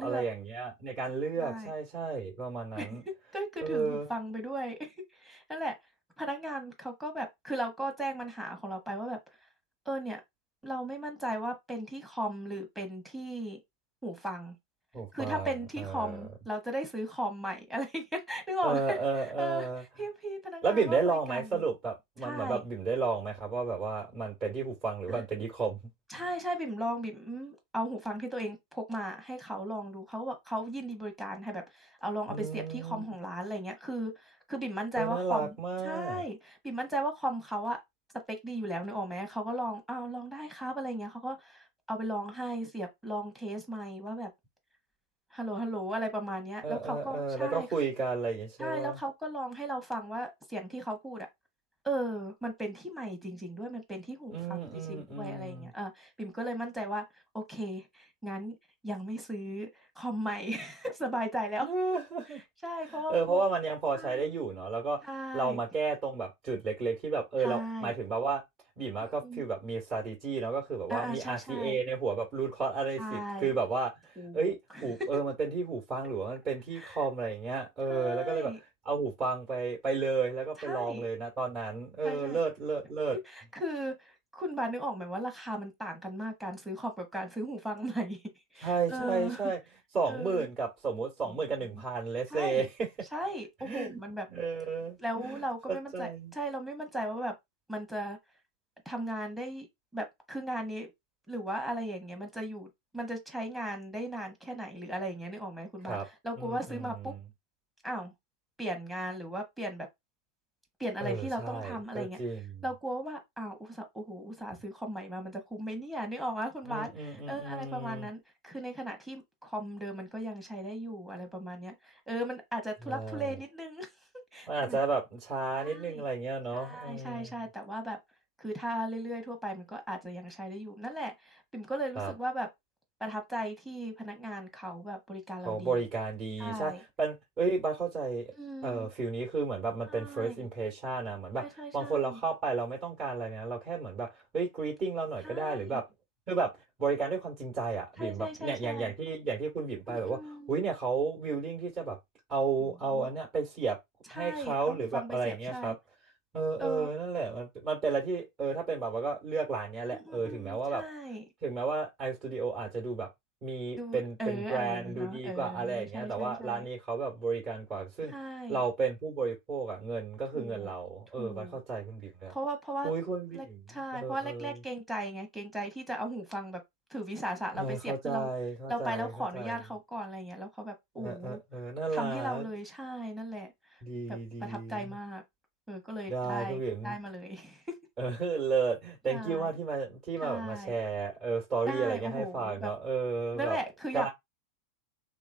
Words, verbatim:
เอะไรลือก อย่างเงี้ย ในการเลืใชอก ใ่ ช่ ๆ ประมาณนั้น ก็คเือออ ถือหูฟังไปด้วย นั่นแหละ พนักงานเขาก็แบบ คือเราก็แจ้งปัญหาของเราไปว่าแบบ "เออ เนี่ย เราไม่มั่นใจว่าเป็นที่คอม หรือเป็นที่หูฟัง หูฟคือถ้าัง เป็นทเีอ่คอมอ เราจะได้ซื้อคอมใหม่" อะไรอย่างเงี้ย นึกเอออกไหม? เออ ๆ พี่ พี่พนักๆ แล้งวานบิ่เขมไาก็บริกด้ลองไหม? ารดี สรุปแบบใชมันเหมือนแบบ่ บิ่มได้ลองไหมครับว่าแบบว่ามันเป็นที่หูฟัง หรือว่ามันเป็นที่คอม? ใช่ ๆ บิ่มลอง บิ่มเอาหูฟังที่ตัวเองพกมาให้เขาลองดู เขาก็บอกเขายินดีบริการให้แบบเอาลองเออืาไปเสียบที่คอมขม องร้าน อะไรอย่างเงี้ย คือ คือบิ่มมั่นใจเออ น่าว่าคอม รักมาใช่ ก บิ่มมั่นใจว่าคอมเขาอะสเปกดีอยู่แล้ว นึกออกไหม เขาก็ลอง "อ้าว ลองได้ครับ" อะไรอย่างเงี้ย เขาก็เอาไปลองให้ เสียบลองเทสต์ไมค์ว่าแบบ ฮัลโหล ๆ อะไรประมาณเนี้ย เอแล้วเขาก็ อ ๆ ๆ ใชแล้่ วก็คุยกัน อะไรอย่างงี้ใใชช่ แลเปล่า? ้วเขาก็ลองให้เราฟังว่าเสียงที่เขาพูดอะ เออ มันเป็นที่ไมค์จริง ๆ ด้วย มันเป็นที่หูอืฟังจริง ๆ ด้วย อะไรอม ย่างเงี้ย ๆ ๆ เออ บิ่มก็เลยมั่นใจว่า โอเค งั้นยังไม่ซื้อคอมใหม่ สบายใจแล้ว ใช่ เพราะว่เาออ เเขพราะา ว่ามันยังพอใช่ ใช้ได้อยู่เนาะ แล้วก็ใชเรามา่ แก้ตรงแบบจุดเล็ก ๆ ที่แบบ เอใชอ เรา หมาย่ ถึงแบบว่า บิ่มอะก็ฟีลแบบมี strategy เนาะ ก็คือแบบอว่าา มี ๆ ใช่ RCA ๆ ในหัวแบบ root cause ใช่ analysis คือแบบว่า ถูเฮ้ย ก หู เออ มันเป็นที่หูฟัง หรือว่ามันเป็นที่คอม อะไรอย่างเงี้ย เอใชอ แล้วก็เลยแบบ่ เอาหูฟังไป ไปเลย แล้วก็ใไปช่ ลองเลย ณ ตอนนั้น เออ ใช่ เลิศ ๆ ๆ ๆ คือคุณบาสนึกออกไหมว่าราคามันต่างกันมาก การซื้อคอมกับการซื้อหูฟัง ใหม่ ใเออ ช่ ๆ ๆ สอเองหมื่น อ กับ สมมุติ สองหมื่น กับ หนึ่งพัน let's ใช่ say ใช่ โอ้โฮ มันแบบ เออ แล้วเราก็เข้าใจ ไม่มั่นใจ ใช่ เราไม่มั่นใจว่าแบบมันจะทำงานได้แบบ คืองานนี้ หรือว่าอะไรอย่างเงี้ย มันจะอยู่ มันจะใช้งานได้นานแค่ไหน หรืออะไรอย่างเงี้ย นึกออกไหมคุณบคาส รับ อืเรากลัวว่าซื้อม มาปุ๊บ ๆ อ้าว เปลี่ยนงาน หรือว่าเปลี่ยนแบบ เปลี่ยนเออ อะไรที่เราใช่ ต้องทำ อะไกรอย่างเงี้ย จริง เรากลัวว่า อ้าว อุตส่าห์ โอ้โฮ อุตส่าห์ซื้อคอมใหม่มา มันจะคุ้มไหมเนี่ย นึกออกไหมคุณอืบาส เออ อะไรประมาณม ๆ ๆ นั้น คือในขณะที่คอมเดิมมันก็ยังใช้ได้อยู่ อะไรประมาณเนี้ย เออ มันอาจจะทุลักทุเลนิดใช่ หนึ่ง มันอแต่าจแบจะบ แบบช้าใช่ นิดหนึ่ง อะไรอย่างเงี้ยเนาะ อืม ใช่ ๆ ๆ แต่ว่าแบบ คือถ้าเรื่อย ๆ ทั่วไปมันก็อาจจะยังใช้ได้อยู่ นั่นแหละ บิ่มก็เลยรคูร้ับ สึกว่าแบบประทับใจที่พนักงานเขาแบบบริการเเขราดี บริการดี ใช่ ใช่ เป็น เฮ้ย บาสเข้าใจ อืเอ่อ ม ฟีลนี้คือเหมือนแบบใชมันเป็น first ่ impression อะ เหมือนแบบใบาชง่ ๆ ๆ คนเราเข้าไปเราไม่ต้องการอะไรนะ เราแค่เหมือนแบบ เฮ้ย greeting เราหน่อยใชก็ได้ หรือแบ่ บ คือแบบบริการด้วยความจริงใจอะ ใบิ่มแบบ เนี่ย อชย่่ าง อย่างๆ ๆ ที่ อย่างที่คุณบิ่มไปอืแบบว่า อุ๊ย ม เนี่ยเขา willing ที่จะแบบเอา โอ้โเอาอันเนี้ยฮ ไปเสียบใชใ่ ห้เขา เอาหรือหูฟังไปเสแบบอะไรอียบ ใชย่างเงี้ย่ ครับ เอเออ อ ๆ นั่นแหละ มัน มันเป็นอะไรที่ เออ ถ้าเป็นแบบว่าก็เลือกร้านเนี้ยแหละ เออ อืม ๆ ๆ ใชถึงแม้ว่าแบบ ่ ถึงแม้ว่า iStudio อาจจะดูแบบมี ดู เป็น เออ เป็นแบรนด์ดูอะไรอย่างงี้เนาะ ดีเออ กว่า อะไรอย่างเใงี้ย แต่ว่าช่ ร้านๆ ๆ นี้เขาแบบบริการกว่า ซึ่ใงชเรา ่ เป็นผู้บริโภคอะ เงินก็ถคือเงินเรา เออ ถูก บาสเข้าใจคุณบิ่มเลย เพราะว่า เพราะว่าอุ๊ย คุณบิแร๋ก ม ใช่ เอเพราะว่าแรก ๆ เกอ ๆ รงใจไง เกรงใจที่จะเอาหูฟังแบบถือวิสาสะเออ เขเราไปเสีย้บ คาือเรา เราใจ ไปแล้วขออนุญาตๆ ๆ เขาก่อน อะไรอย่างเงี้ย แล้วเขาแบบ โอ้เอโฮ อ ๆ ๆ น่าทรัำให้เราเลก ย ใช่ นั่นแหละ ดี แบบประทับใจมาก เออ ก็เลยได้ได้ คุณบิ่ม ได้มาเลย เออ เลิศ ใช่ Thank you มากที่มา ที่ใชมาแบบมาแช่ ร์ เออ ได้ story อะไรอย่างเโงอี้ยโฮ ให้ฟังแบเนาะ บ เออ นั่นแหลแบบะ คืออยาก การ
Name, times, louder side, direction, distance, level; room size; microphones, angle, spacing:
voice 1, 0.0-3.0 3.6-4.1 14.9-16.3 18.6-19.8 20.6-25.8 26.1-26.2 32.3-33.0 35.0-36.2 46.6-49.0 54.3-55.7 61.6-62.4 62.8-65.0 65.3-68.4 68.8-74.6 74.8-78.5 78.8-83.2 88.6-89.6 89.9-92.9 93.6-94.0 94.3-95.4 95.7-96.3 105.9-106.0 106.4-107.2 111.0-112.6 116.7-118.1 122.9-123.3 124.5-127.3 131.9-132.1 135.4-138.3 138.6-144.1 144.3-145.8 146.3-146.5 146.8-150.2 150.5-152.0 152.3-153.8 154.1-155.7 156.3-160.8 161.4-163.1 163.4-168.1 168.5-172.3 172.8-174.6 177.5-179.6 181.0-182.4 183.8-185.0 186.1-187.0 188.0-193.6 193.9-194.1, right 4 dB, 35° right, 1.5 m, -33 dB
voice 2, 1.4-1.7 2.7-3.0 3.3-5.7 6.2-9.2 9.8-10.2 10.6-13.6 14.0-14.6 15.1-19.0 19.4-19.7 20.0-21.6 22.2-22.6 25.1-25.2 26.1-35.5 35.8-37.8 38.3-44.3 45.3-47.7 48.6-51.3 51.8-57.0 57.3-58.6 58.8-61.7 62.6-63.4 63.9-64.2 65.0-65.6 67.4-67.9 69.0-69.4 70.9-71.8 73.0-73.5 74.2-74.9 76.7-77.0 77.9-78.6 80.6-81.1 82.0-82.4 83.3-88.2 88.5-89.4 90.1-90.5 91.2-91.4 91.6-91.8 92.3-92.7 93.1-94.3 95.0-97.3 97.7-98.2 98.8-99.7 99.9-100.9 101.3-102.7 102.9-107.1 107.8-108.1 108.6-109.9 110.8-112.2 112.6-123.9 124.3-124.8 125.5-126.0 126.5-128.0 128.4-132.5 133.0-135.8 136.4-136.8 138.4-138.9 139.9-140.5 141.4-142.2 145.2-145.8 148.0-148.9 149.9-150.6 152.9-153.1 154.2-155.7 156.6-156.9 159.9-161.2 163.8-166.6 168.1-168.6 170.3-170.7 171.2-171.6 172.3-172.9 173.3-176.6 176.9-178.3 178.7-181.4 181.9-183.5 184.1-185.2 185.7-187.6 189.1-189.5 190.2-190.7 191.7-192.7 193.3-194.1, right 1 dB, 5° right, 1.1 m, -37 dB
3.0 x 2.5 x 2.5 m
hypercardioid pair, 100°, 0 cm